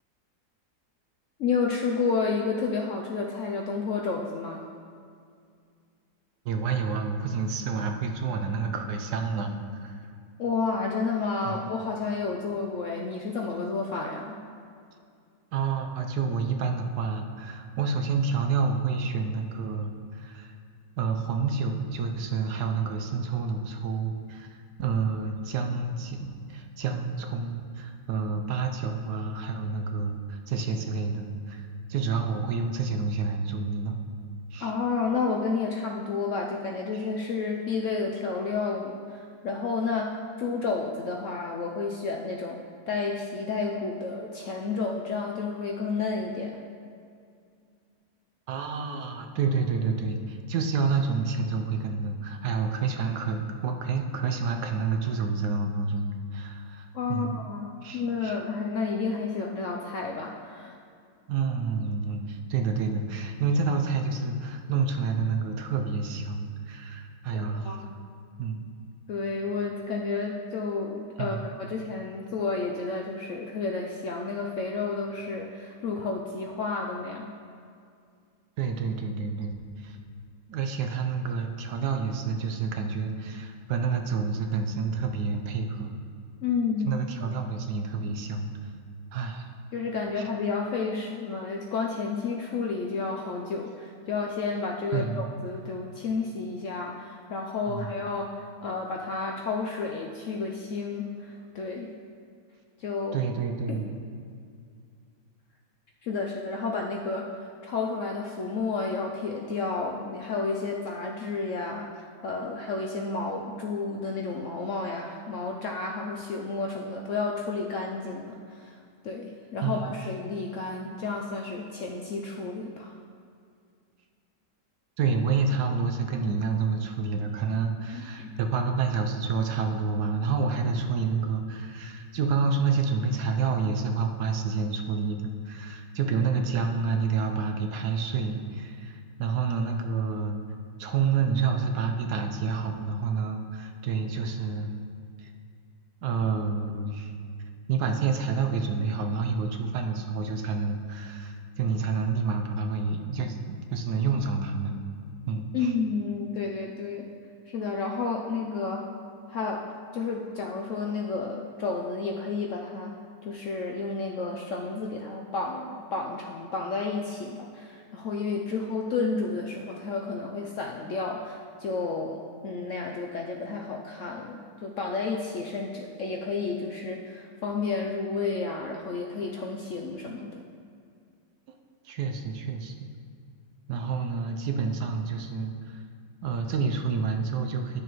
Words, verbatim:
你有吃过一个特别好吃的菜叫东坡肘子吗？有啊有啊，我不仅吃，我还会做呢，那个可香了。哇，真的吗？我嗯，好像也有做过哎，你是怎么个做法呀？啊，就我一般的话，我首先调料我会选那个呃黄酒，就是还有那个生抽、老抽，呃姜、姜、姜葱，呃八角啊，还有那个这些之类的。最主要我会用这些东西来做，你呢？哦，那我跟你也差不多吧，就感觉这些是必备的调料。然后那猪肘子的话，我会选那种带皮带骨的前肘，这样就会更嫩一点。啊，对对对对对，就是要那种前奏会更的。哎呀，我可喜欢可我可可喜欢啃那个猪肘子了那种。嗯哦，那那那一定很喜欢这道菜吧？嗯，对的对的，因为这道菜就是弄出来的那个特别香。哎呀，嗯对，我感觉就呃，我嗯之前做也觉得就是特别的香，那个肥肉都是入口即化的那样。对对对对对，而且它那个调料也是，就是感觉和那个肘子本身特别配合，就那个嗯，调料本身也特别香。哎，就是感觉它比较费时嘛，光前期处理就要好久，就要先把这个对，肘子就清洗一下，然后还嗯。要呃把它焯水去个腥，对，就对对对，是的，是的，然后把那个焯出来的浮沫也要撇掉，那还有一些杂质呀，呃，还有一些毛猪的那种毛毛呀、毛渣还有血沫什么的都要处理干净了。对，然后把嗯，水沥干，这样算是前期处理吧。对，我也差不多是跟你一样这么处理的，可能得花个半小时左右差不多吧。然后我还得处理那个，就刚刚说那些准备材料也是花花时间处理的，就比如那个姜啊，你得要把它给拍碎，然后呢，那个葱呢，你最好是把它给打结好，然后呢，对，就是呃，你把这些材料给准备好，然后一会儿做饭的时候就才能，就你才能立马把它们给，就是就是能用上它们。嗯嗯，对对对，是的。然后那个还有就是，假如说那个肘子也可以把它，就是用那个绳子给它绑绑成绑在一起的。然后因为之后炖煮的时候，它有可能会散掉，就嗯那样就感觉不太好看了。就绑在一起，甚至也可以就是方便入味呀、然后也可以成型什么的。确实确实。然后呢，基本上就是，呃，这里处理完之后就可以。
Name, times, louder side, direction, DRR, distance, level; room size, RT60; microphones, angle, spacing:
voice 1, 1.4-4.6 10.4-14.4 34.6-42.6 42.9-46.6 56.9-60.7 67.3-67.9 69.1-77.3 86.4-86.9 87.2-87.3 89.7-101.9 102.8-103.2 103.7-103.8 106.0-111.9 112.2-118.8 119.0-122.9 127.9-128.3 155.5-157.1 157.5-158.9 159.3-159.6 159.9-162.9 163.2-180.4, left 4 dB, 65° left, 0 dB, 0.8 m, -31 dB
voice 2, 6.4-10.1 11.4-11.6 15.5-20.5 21.0-34.0 34.5-34.7 48.5-57.4 57.8-58.4 61.3-67.9 68.4-68.6 71.2-71.4 78.6-80.0 80.5-86.0 86.8-88.6 89.1-89.5 94.9-95.3 97.7-98.0 103.1-104.0 119.6-119.9 125.0-140.4 140.8-144.7 145.2-145.3 146.0-147.1 147.7-154.7 155.3-155.7 181.8-182.7 183.7-185.8 186.2-187.8, right 5 dB, 80° right, 4 dB, 1.2 m, -29 dB
11.0 x 6.6 x 3.1 m, 2.2 s
omnidirectional pair, 1.7 m